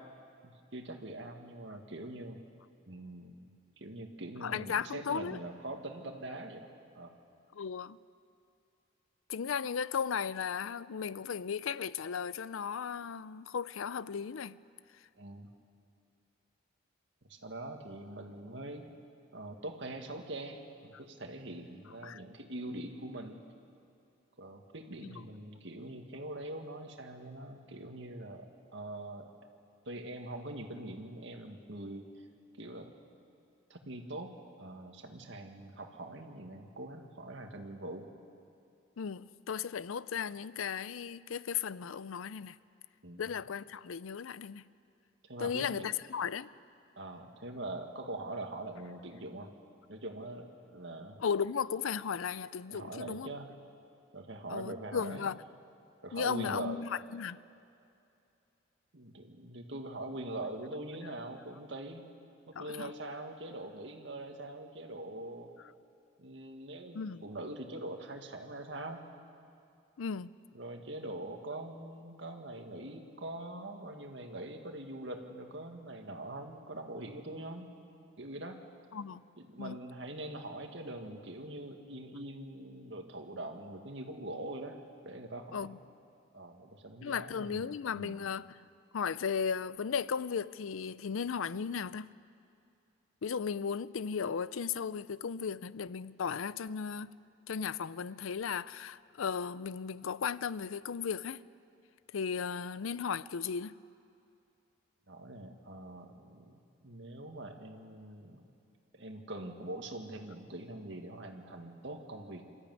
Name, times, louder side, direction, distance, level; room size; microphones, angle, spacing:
voice 1, 0.4-2.4 2.9-3.4 3.8-6.7 6.9-7.1 15.2-15.5 17.3-19.0 19.3-23.4 24.4-29.3 29.9-32.1 32.6-32.9 33.7-34.3 34.6-38.1 43.0-43.2 45.2-45.9 47.0-49.5 49.9-51.2 52.7-53.5 54.1-55.3 56.0-56.8 58.9-62.0 62.6-65.5 66.2-69.0 70.5-77.7 78.2-78.6 79.4-84.7 85.0-85.7 86.3-88.2 105.1-108.4 108.9-112.5, right 1 dB, 65° right, 1.9 m, -43 dB
voice 2, 4.4-5.4 7.6-8.0 9.3-14.5 22.0-22.2 25.0-25.2 39.0-42.6 43.2-44.6 45.4-46.5 51.2-53.3 54.5-55.4 56.1-57.4 62.6-62.9 66.9-67.2 70.0-70.3 78.9-79.2 79.6-79.8 85.5-85.8 87.0-88.6 88.9-92.1 93.2-97.1 97.5-101.4 102.1-103.7, left 6 dB, 85° left, 0.5 m, -36 dB
26.5 x 13.5 x 9.3 m
head